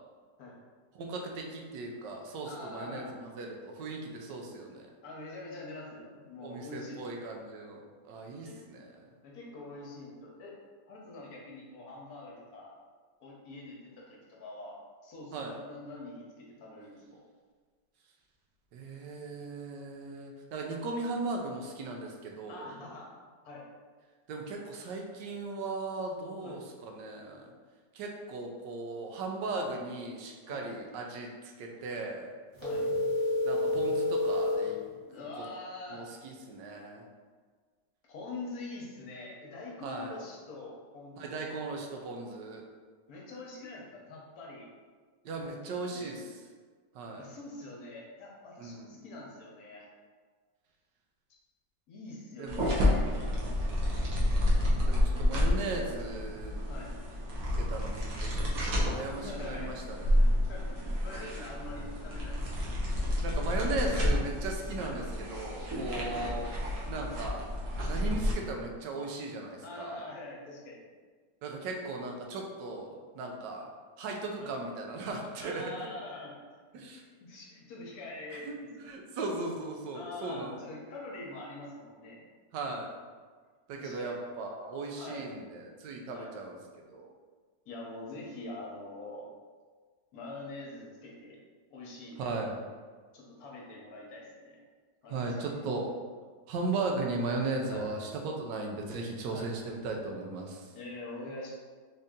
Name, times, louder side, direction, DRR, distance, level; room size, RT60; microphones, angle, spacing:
voice 1, 0.9-4.9 6.4-7.8 8.0-8.9 15.3-15.6 18.7-22.7 24.3-27.5 27.9-31.3 31.6-32.3 33.4-34.8 35.9-37.0 39.8-40.2 41.2-42.6 45.2-46.2 46.9-47.2 48.6-48.9 52.4-52.6 53.1-53.2 54.9-56.6 57.6-60.1 63.2-66.4 66.9-67.4 67.9-70.0 71.4-73.7 74.0-75.9 76.7-77.0 78.4-78.6 78.9-80.5 82.5-82.9 83.7-87.1 92.2-92.5 95.1-95.9 96.5-100.6, right 3 dB, 80° right, 1 dB, 1.3 m, -37 dB
voice 2, 2.5-3.1 5.0-7.2 8.3-8.8 9.2-10.5 10.9-12.7 13.2-17.2 22.5-23.1 23.4-23.7 26.4-26.6 30.4-30.7 32.6-32.9 35.0-36.0 38.1-41.3 43.1-44.7 45.9-46.2 47.2-49.9 51.9-53.2 56.7-57.0 59.1-59.8 60.0-62.6 64.8-64.9 65.8-66.1 69.6-70.8 74.4-74.5 75.4-76.3 76.7-76.8 77.2-78.7 79.9-82.2 83.8-84.3 84.9-85.3 86.1-86.3 87.6-89.3 90.1-91.4 91.7-92.5 93.1-94.6 95.0-95.6 97.7-97.9 99.3-99.5 100.7-101.5, left 2 dB, 60° left, -3 dB, 1.2 m, -44 dB
phone-ring, 32.6-34.7, left 2 dB, 45° right, 0.3 m, -28 dB
sound 1, 52.5-68.3, left 1 dB, 60° right, 1.2 m, -30 dB
3.9 x 2.6 x 3.6 m, 1.5 s
omnidirectional pair, 1.9 m